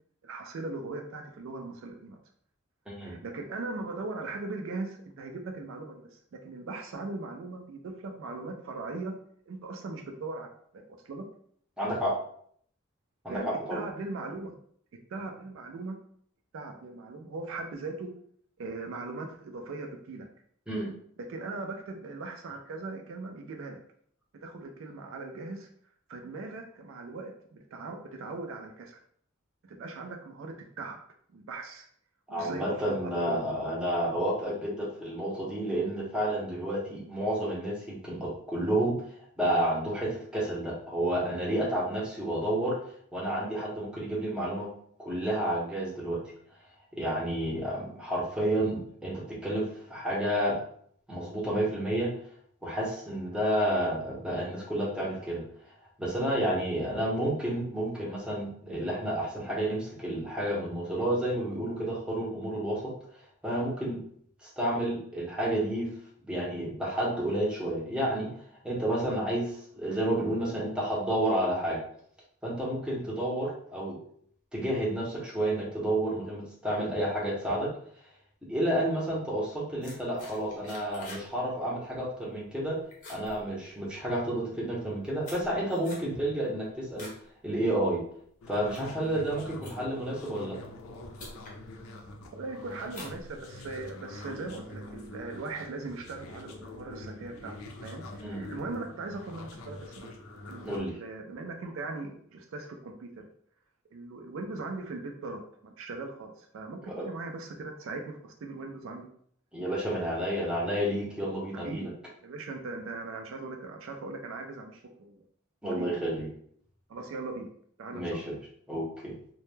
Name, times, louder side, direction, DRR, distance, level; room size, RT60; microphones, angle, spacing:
voice 1, 0.2-2.2 3.0-9.1 9.5-10.5 10.7-11.2 13.3-14.5 15.1-16.0 16.5-18.1 18.6-20.3 21.3-23.8 24.4-25.7 26.1-29.0 29.6-31.0 31.3-31.9 32.3-33.4 92.3-97.6 97.8-103.3 103.9-109.1 111.5-111.9 112.2-115.2 115.7-115.9 116.9-117.5 117.8-118.2, right 3 dB, 65° right, 3 dB, 0.4 m, -39 dB
voice 2, 2.9-3.2 11.8-12.1 13.2-13.4 13.7-13.8 20.7-20.9 32.3-39.0 39.4-42.7 43.1-44.7 45.0-46.2 46.9-50.6 51.1-52.1 52.6-55.4 56.0-62.9 63.4-64.0 64.4-65.9 66.2-68.3 68.6-71.8 72.4-74.0 74.5-77.7 78.4-82.8 83.1-87.1 87.4-88.0 88.5-90.6 98.2-98.5 100.6-101.0 106.8-107.1 109.5-111.9 115.6-116.3 117.9-118.4 118.7-119.1, right 1 dB, 5° right, -4 dB, 0.6 m, -30 dB
sound 1, 79.8-81.3 81.6-81.9 82.3-82.6 82.9-84.1 84.7-87.2 87.6-88.0 88.5-90.1 90.8-90.9 91.2-91.6 92.1-92.4 92.9-93.9, left 2 dB, 40° left, 0.6 m, -48 dB
sound 2, 88.4-100.8, left 2 dB, 80° left, 0.4 m, -45 dB
2.1 x 2.1 x 3.0 m, 0.63 s
head